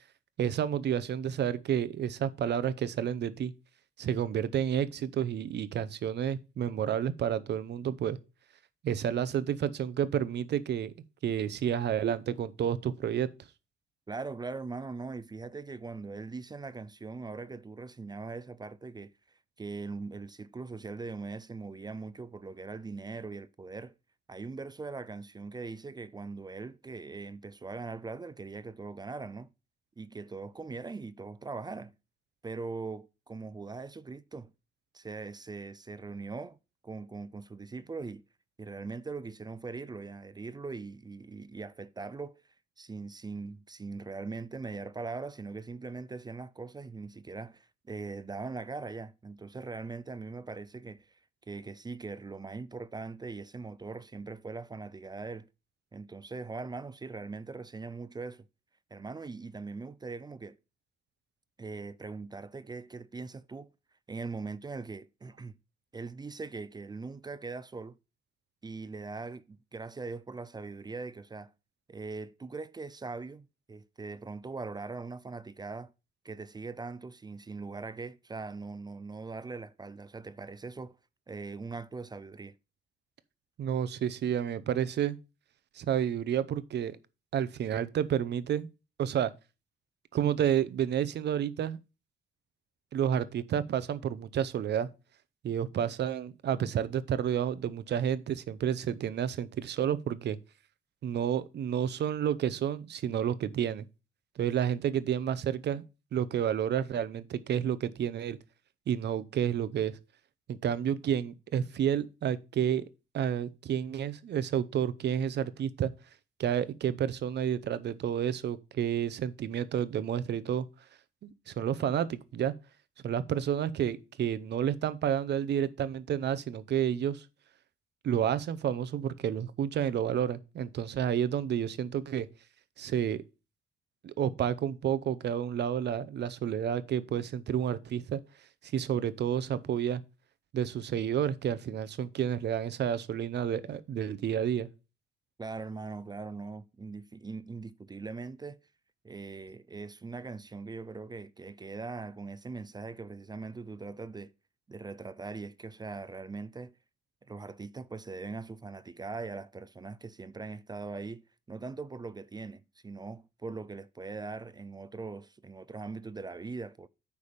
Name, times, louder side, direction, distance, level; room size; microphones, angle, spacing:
voice 1, 0.4-3.5 4.0-8.2 8.8-10.9 11.2-13.3 83.6-85.2 85.8-87.0 87.3-88.7 89.0-89.3 90.1-91.8 92.9-94.9 95.4-100.4 101.0-103.9 104.4-105.8 106.1-108.4 108.9-110.0 110.5-112.8 113.1-115.9 116.4-120.7 121.2-122.5 123.0-127.2 128.0-132.3 132.8-133.2 134.0-138.2 138.7-140.0 140.5-144.7, right 9 dB, 60° right, 0.7 m, -30 dB
voice 2, 14.1-23.9 24.3-29.5 30.0-31.9 32.4-34.5 34.9-36.6 36.8-38.2 38.6-42.4 42.8-51.2 51.5-55.5 55.9-58.5 58.9-60.6 61.6-63.7 64.1-65.6 65.9-68.0 68.6-71.5 71.9-75.9 76.2-81.0 81.3-82.5 145.4-148.6 149.0-154.3 154.7-156.7 157.3-166.9, right 4 dB, 20° right, 0.4 m, -41 dB
9.7 x 3.5 x 6.6 m
cardioid pair, 90°, 20 cm